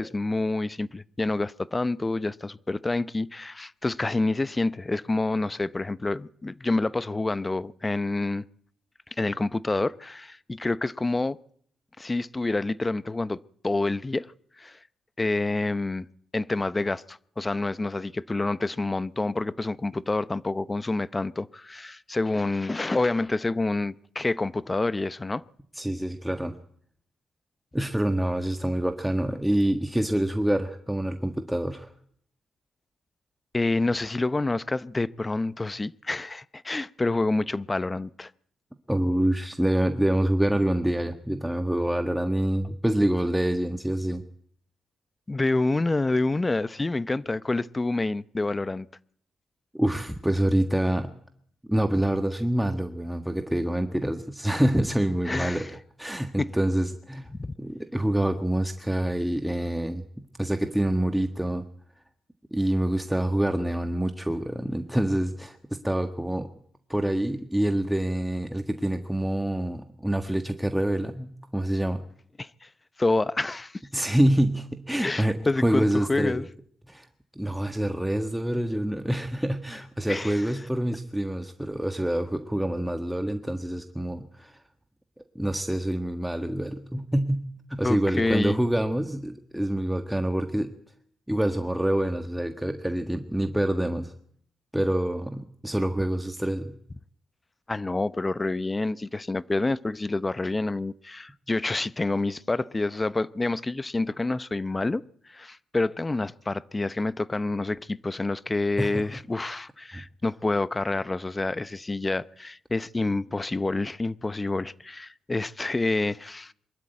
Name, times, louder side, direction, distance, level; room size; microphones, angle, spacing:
voice 1, 0.0-8.4 9.2-11.4 12.0-13.4 13.6-14.3 14.6-14.8 15.2-16.1 16.3-25.4 33.5-38.3 45.3-48.9 55.3-55.7 56.4-56.5 57.3-57.5 72.4-72.7 73.0-74.0 75.0-76.5 80.1-80.4 87.8-88.6 97.7-105.0 105.3-116.5, left 2 dB, 25° left, 0.8 m, -28 dB
voice 2, 25.7-26.6 27.7-31.9 38.9-44.2 49.7-51.1 51.7-55.7 56.0-57.3 57.6-61.6 62.5-66.5 66.9-72.1 73.9-76.4 76.9-77.1 77.3-84.6 85.3-90.7 91.3-94.1 94.7-96.7 108.8-109.1 109.9-110.0, right 1 dB, 5° right, 1.5 m, -26 dB
23.0 x 13.0 x 9.1 m
supercardioid pair, 60°, 0 cm